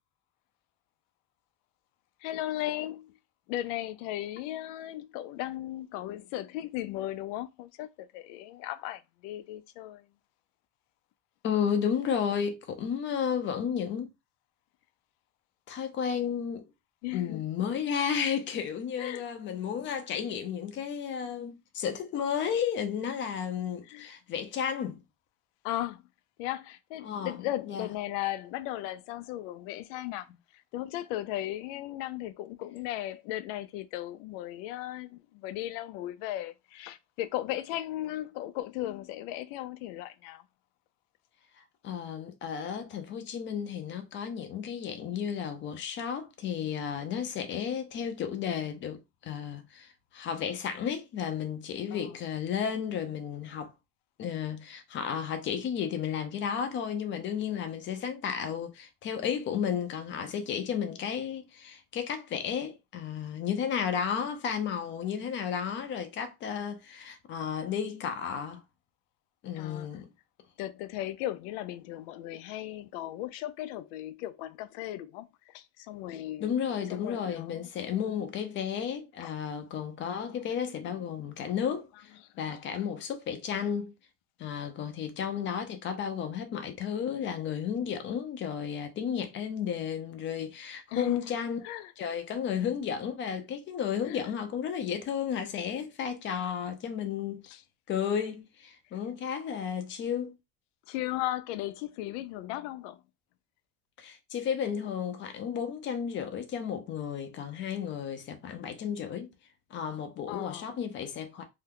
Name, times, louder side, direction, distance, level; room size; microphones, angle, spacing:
voice 1, 2.2-3.2 3.5-10.1 17.0-17.7 19.0-19.2 23.8-24.1 25.6-26.0 26.4-40.4 51.9-52.2 69.5-69.9 70.6-76.5 76.9-78.0 79.2-79.3 80.3-80.4 80.8-81.0 82.2-82.6 90.9-91.2 91.6-91.9 92.6-92.7 94.0-94.3 97.4-97.6 100.9-103.0 110.3-110.7, left 14 dB, 80° left, 0.5 m, -37 dB
voice 2, 11.4-14.1 15.7-16.7 17.1-25.0 27.0-27.4 27.7-27.9 41.6-53.7 54.2-68.6 69.4-70.1 76.4-83.9 84.4-91.6 92.0-97.4 97.9-100.4 104.0-109.3 109.7-111.4, left 8 dB, 30° left, 0.6 m, -33 dB
2.7 x 2.3 x 3.5 m
cardioid pair, 155°, 36 cm